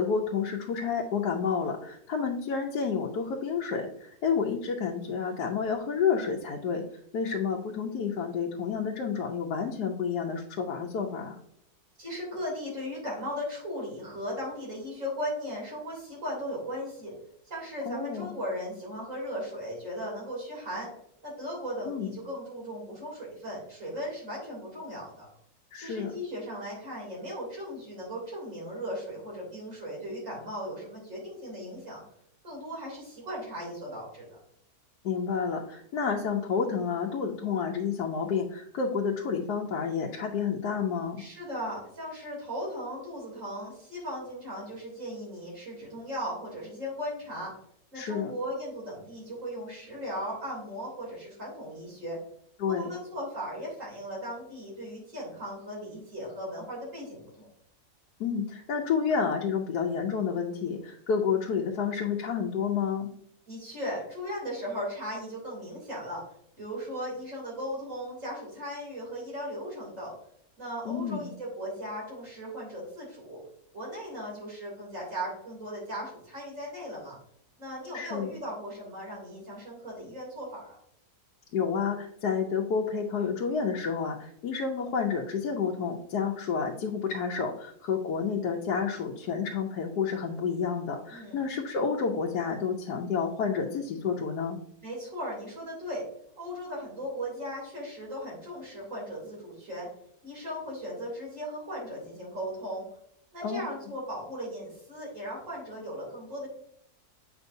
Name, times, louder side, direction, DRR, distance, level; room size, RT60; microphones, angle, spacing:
voice 1, 0.0-6.8 7.1-11.4 17.9-18.2 21.8-22.1 25.7-26.1 35.0-41.2 48.0-48.3 52.6-52.9 58.2-63.1 70.8-71.3 77.9-78.3 81.5-94.6 103.4-103.6, left 6 dB, 85° left, 0 dB, 1.3 m, -30 dB
voice 2, 12.0-17.1 17.5-20.9 21.2-25.3 25.8-32.0 32.4-34.4 41.2-47.6 47.9-52.2 52.7-57.5 63.5-66.2 66.6-70.1 70.6-73.4 73.7-77.2 77.6-80.8 91.1-91.4 94.8-96.1 96.4-99.9 100.2-102.8 103.3-106.5, equal, 55° right, -4 dB, 3.5 m, -37 dB
8.2 x 5.2 x 2.7 m, 0.69 s
omnidirectional pair, 1.7 m